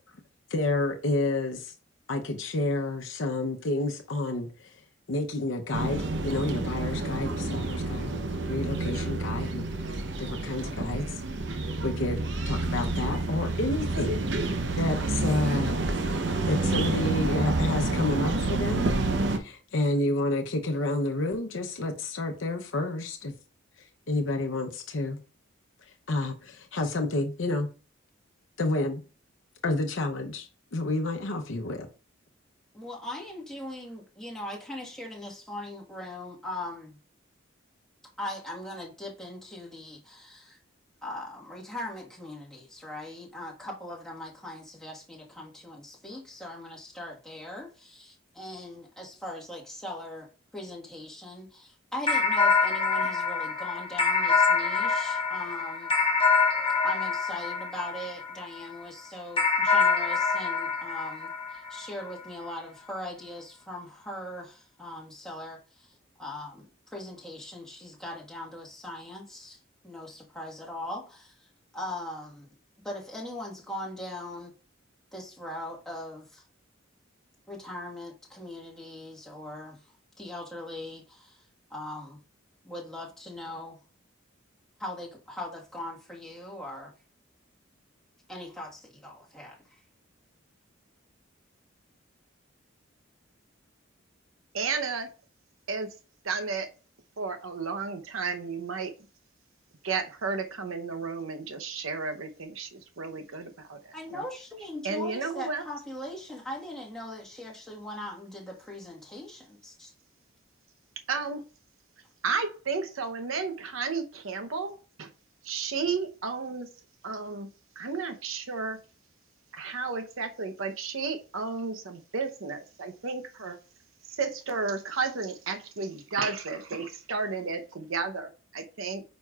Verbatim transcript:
there is, I could share some things on making a guide, you know, your buyer's guide, your seller's guide, relocation guide, and different kinds of guides. We could talk about that, or anything that's, uh, that somebody uh, has coming up for them, and you want to kick it around the room. Just let's start there first, if anybody wants to uh, have something, you know, the win or the challenge that we might help you with. Well, I am doing, you know, I kind of shared in this morning room, um, I, I'm going to dip into the um, retirement communities, right? A couple of them my clients have asked me to come to and speak, so I'm going to start there. And as far as like seller presentation, I didn't know if anyone has really gone down this niche. Um, I'm excited about it. Diane was so generous and um, shared with me a lot of her ideas from her um, seller um, presentation. She's got it down to a science, no surprise at all. Um, but if anyone's gone down this route of retirement communities or the elderly, um, would love to know how they how they've gone for you, or any thoughts that you all have had. Anna has done it for a long time. You might get her to come in the room and just share everything. She's really good about it. I know she enjoys and you know that population. I didn't know that she actually went out and did the presentations. Um, I think so. And then Connie Campbell, she owns, um, I'm not sure how exactly, but she owns a business. I think her sister or cousin actually does it. They started it together, I think.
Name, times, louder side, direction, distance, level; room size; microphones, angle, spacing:
voice 1, 0.5-1.7 2.1-4.7 5.1-9.7 10.2-11.2 11.6-12.2 12.5-14.2 14.8-15.8 16.1-16.2 16.5-18.9 19.3-23.3 23.8-25.2 26.1-27.7 28.6-29.0 29.6-31.9, left 2 dB, 70° left, 0.8 m, -30 dB
sound 1, 5.7-19.4, right 2 dB, 55° right, 0.8 m, -29 dB
voice 2, 32.7-37.0 38.2-40.6 41.0-55.9 56.8-71.5 71.7-72.5 72.8-74.5 75.1-76.4 77.5-82.2 82.6-83.8 84.8-86.9 88.3-89.8 103.9-109.9, left 1 dB, 5° left, 1.5 m, -40 dB
sound 2, 52.1-58.7 59.4-62.1, left 5 dB, 25° left, 1.1 m, -25 dB
voice 3, 94.5-95.1 95.7-95.9 96.2-96.7 97.2-98.9 99.8-104.2 104.8-105.6 111.1-111.4 112.2-115.1 115.4-116.7 117.0-117.5 117.8-118.8 119.5-123.6 124.1-129.0, right 4 dB, 90° right, 0.9 m, -32 dB
9.0 x 5.2 x 2.4 m
head